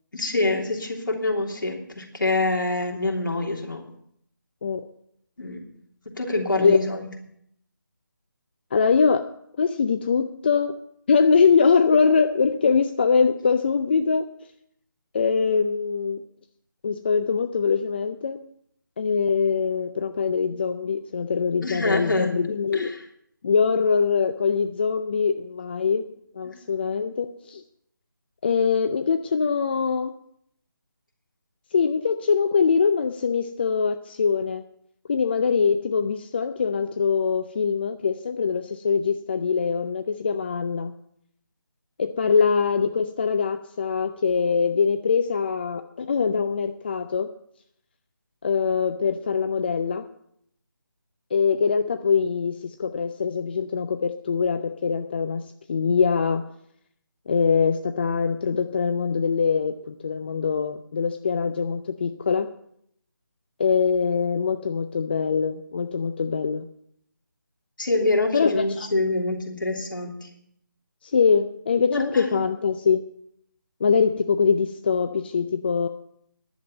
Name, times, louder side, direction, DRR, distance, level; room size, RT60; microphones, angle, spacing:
voice 1, 0.1-3.8 5.4-5.6 6.0-7.1 21.6-22.3 22.7-23.0 26.4-26.6 67.8-70.3 71.9-72.3, left 2 dB, 70° left, 1 dB, 3.1 m, -25 dB
voice 2, 8.7-9.2 9.6-10.7 11.1-14.2 15.1-16.2 16.8-18.4 19.0-22.9 23.4-26.0 26.4-27.6 28.4-30.1 31.7-34.6 35.1-40.9 42.0-47.3 48.4-50.0 51.3-55.4 55.7-56.4 57.3-62.5 63.6-66.7 68.3-68.5 68.8-68.9 71.1-73.0 73.8-75.9, left 5 dB, 30° left, 8 dB, 0.5 m, -23 dB
11.0 x 7.3 x 9.2 m, 0.69 s
figure-of-eight pair, 155°, 11 cm